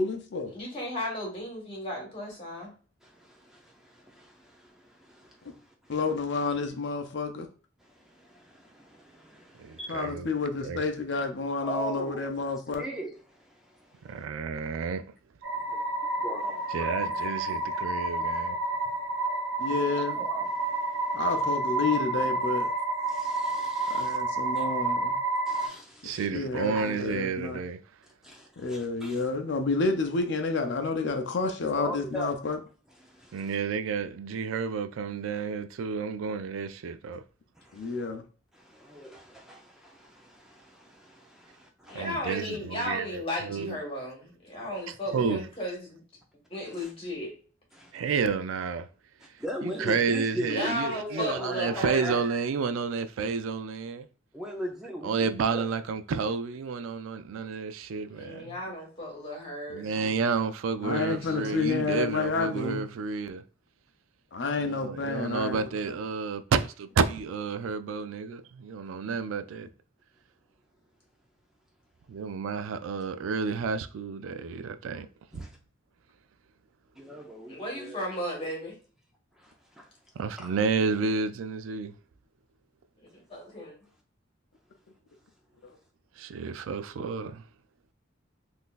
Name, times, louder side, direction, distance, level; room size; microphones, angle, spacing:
voice 1, 0.0-0.5 5.9-7.5 9.9-12.8 19.6-20.2 21.1-22.7 23.9-25.1 26.3-27.6 28.6-32.6 37.7-38.2 60.8-62.8 64.3-65.6, left 3 dB, 60° left, 0.5 m, -30 dB
voice 2, 0.5-2.7 41.9-46.0 46.5-47.4 50.5-52.2 58.1-59.9 60.9-61.6 77.5-78.8 83.0-83.8, left 1 dB, 30° left, 1.5 m, -35 dB
voice 3, 3.0-5.9 7.8-10.0 11.6-12.2 12.7-14.2 15.5-15.8 16.1-16.9 17.5-17.6 19.6-21.2 23.0-24.2 24.6-24.7 25.5-26.2 26.6-26.9 28.2-29.3 31.8-32.3 33.0-33.5 37.6-38.1 38.5-42.0 44.6-44.7 46.7-46.9 47.7-48.1 49.4-52.2 54.3-55.1 55.5-55.7 60.0-60.1 62.6-62.7 75.3-75.5 77.0-78.0 79.4-79.9 80.4-80.5, equal, 5° right, 0.5 m, -41 dB
voice 4, 9.6-10.3 10.6-10.8 14.0-15.0 16.7-18.6 26.0-27.8 33.3-37.2 41.9-43.8 45.1-45.5 47.9-48.9 49.6-54.1 55.0-58.6 59.7-63.4 64.6-69.7 72.1-75.1 80.2-81.9 86.2-87.4, right 5 dB, 90° right, 0.4 m, -30 dB
sound 1, 15.4-25.7, right 2 dB, 60° right, 0.8 m, -29 dB
3.7 x 2.6 x 2.4 m
head